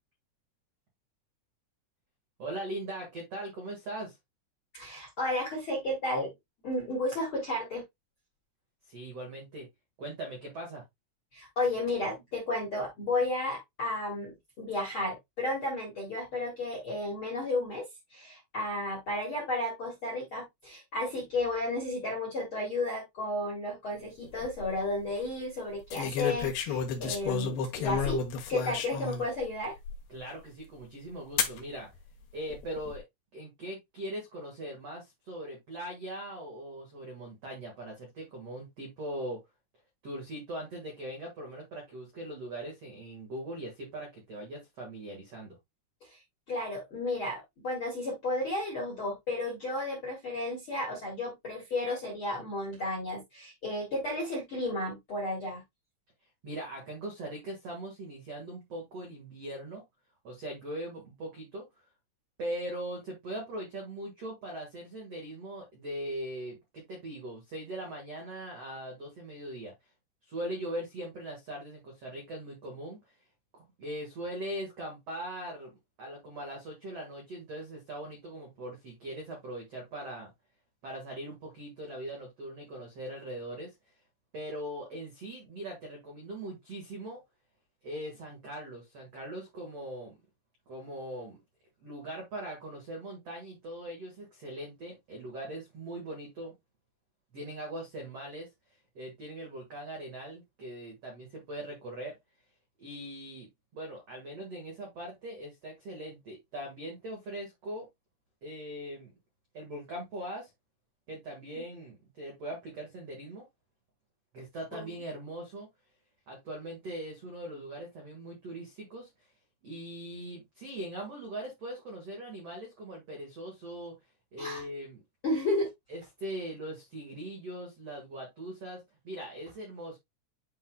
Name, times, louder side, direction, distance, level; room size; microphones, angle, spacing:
voice 1, 2.4-4.2 8.9-9.7 10.0-10.8 30.1-31.9 32.3-33.0 33.3-39.4 40.0-45.6 56.4-59.8 60.2-61.8 62.4-69.7 70.2-73.1 73.5-80.3 80.8-83.7 84.3-87.2 87.8-90.2 90.7-91.4 91.8-96.5 97.3-98.5 98.9-102.1 102.8-103.5 103.7-107.9 108.4-109.1 109.5-110.5 111.1-113.4 114.3-115.7 116.3-119.1 119.6-123.9 124.3-125.0 125.9-130.0, right 1 dB, 80° right, 1.4 m, -40 dB
voice 2, 4.7-6.3 6.6-7.8 11.3-17.8 18.1-29.8 46.0-46.2 46.5-55.6 114.7-114.9 124.4-124.6 125.2-125.7, left 2 dB, 50° left, 1.6 m, -33 dB
sound 1, 24.2-24.7 25.9-29.2 29.9-30.0 31.4-31.6 32.5-33.0, left 6 dB, 70° left, 2.6 m, -31 dB
11.0 x 3.9 x 2.2 m
omnidirectional pair, 5.9 m